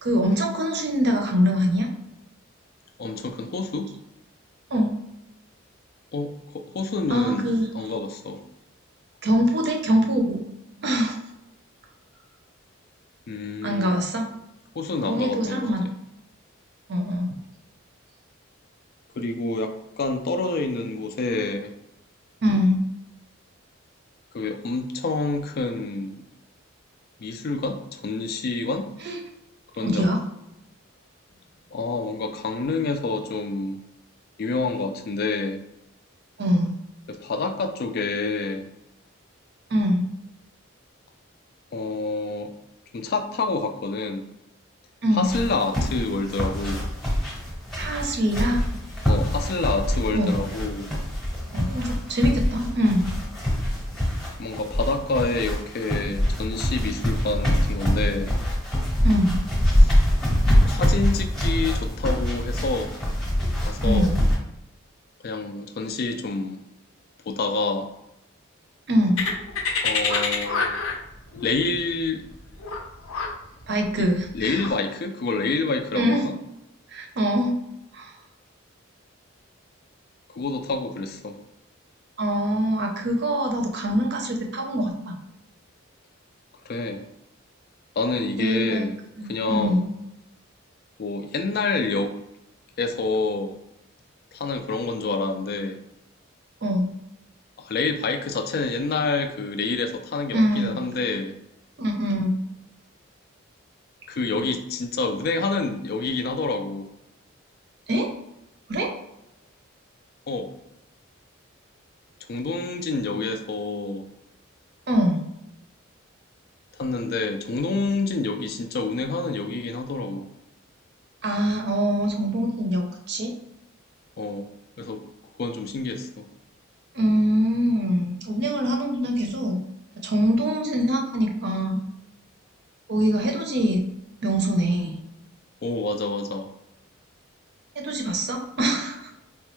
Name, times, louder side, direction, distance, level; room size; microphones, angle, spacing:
voice 1, 0.0-1.9 4.7-4.9 7.1-7.9 9.2-10.4 10.8-11.2 13.6-14.3 15.1-15.8 16.9-17.3 22.4-22.8 29.0-29.2 29.8-30.2 36.4-36.8 39.7-40.1 45.0-45.3 47.8-48.6 50.1-50.4 51.5-53.1 59.0-59.4 63.8-64.2 68.9-69.3 73.7-74.6 75.9-76.2 76.9-77.5 77.9-78.1 82.2-85.2 88.4-88.9 89.2-89.9 96.6-96.9 100.3-100.8 101.8-102.3 107.9-108.1 108.7-108.9 114.9-115.2 121.2-123.3 126.9-129.6 130.0-131.8 132.9-133.8 134.2-135.0 137.8-139.1, equal, 50° right, 0.6 m, -23 dB
voice 2, 3.0-3.9 6.1-8.4 13.3-13.9 14.8-15.7 19.2-21.7 24.3-26.2 27.2-28.9 29.8-30.1 31.7-33.8 34.4-35.6 37.1-38.7 41.7-42.5 42.9-44.3 45.1-46.9 49.1-50.9 54.4-58.4 59.7-60.0 60.6-62.9 63.7-64.2 65.2-66.6 67.3-67.9 69.8-70.8 71.4-72.2 74.0-74.1 74.3-76.3 80.3-81.4 86.7-87.1 88.0-89.0 89.3-89.8 91.0-92.2 92.8-93.6 94.3-95.8 97.6-101.4 104.1-106.9 110.3-110.5 112.3-114.1 116.7-120.3 124.2-124.5 124.8-125.0 125.4-126.3 135.6-136.5, left 3 dB, 45° left, 0.3 m, -28 dB
sound 1, 45.2-64.4, equal, ahead, 0.8 m, -24 dB
sound 2, 69.2-74.7, left 4 dB, 85° left, 0.6 m, -28 dB
4.0 x 2.2 x 3.0 m
head